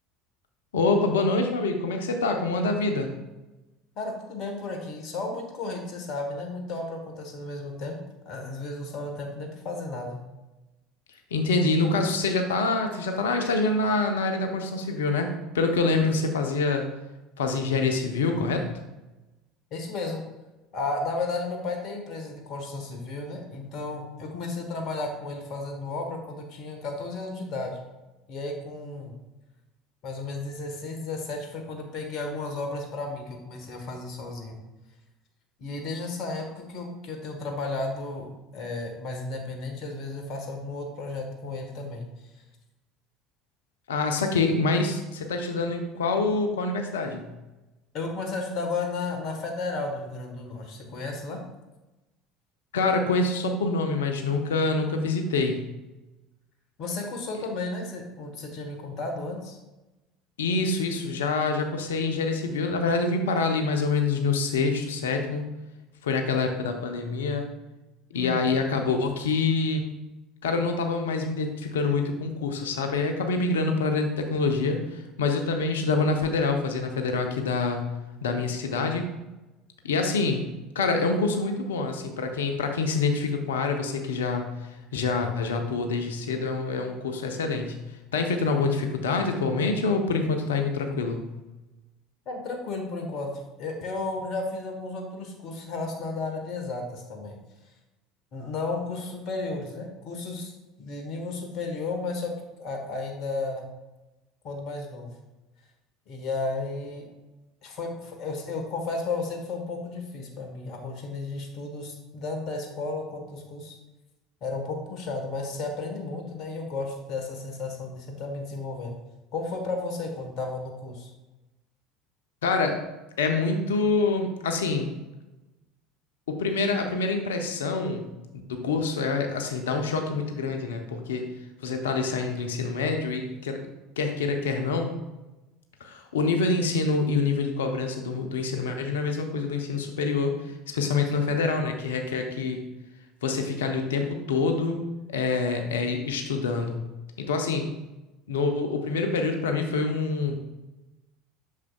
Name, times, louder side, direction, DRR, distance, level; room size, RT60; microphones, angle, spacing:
voice 1, 0.7-3.1 11.3-16.8 17.4-18.6 43.9-47.3 52.7-55.6 60.4-65.4 66.0-67.5 68.1-69.8 70.4-77.9 78.2-79.1 79.8-80.4 80.7-87.8 88.1-91.3 122.4-122.8 123.2-124.9 126.3-128.1 128.5-131.3 131.6-133.6 134.0-134.9 135.8-140.3 140.7-142.6 143.2-144.8 145.1-146.8 147.2-147.7 148.3-150.4, left 3 dB, 75° left, 5 dB, 0.8 m, -26 dB
voice 2, 3.9-8.0 8.2-10.2 19.7-20.2 20.7-27.8 28.3-29.2 30.0-34.6 35.6-42.1 47.9-51.4 56.8-59.6 68.1-68.5 92.2-93.3 93.6-97.4 98.3-100.5 100.8-102.3 102.6-103.6 104.4-105.1 106.1-107.1 107.6-113.8 114.4-119.0 119.3-121.1 141.0-141.5, left 3 dB, 50° left, 3 dB, 1.4 m, -33 dB
8.4 x 6.5 x 2.4 m, 1.0 s
figure-of-eight pair, 65°, 0 cm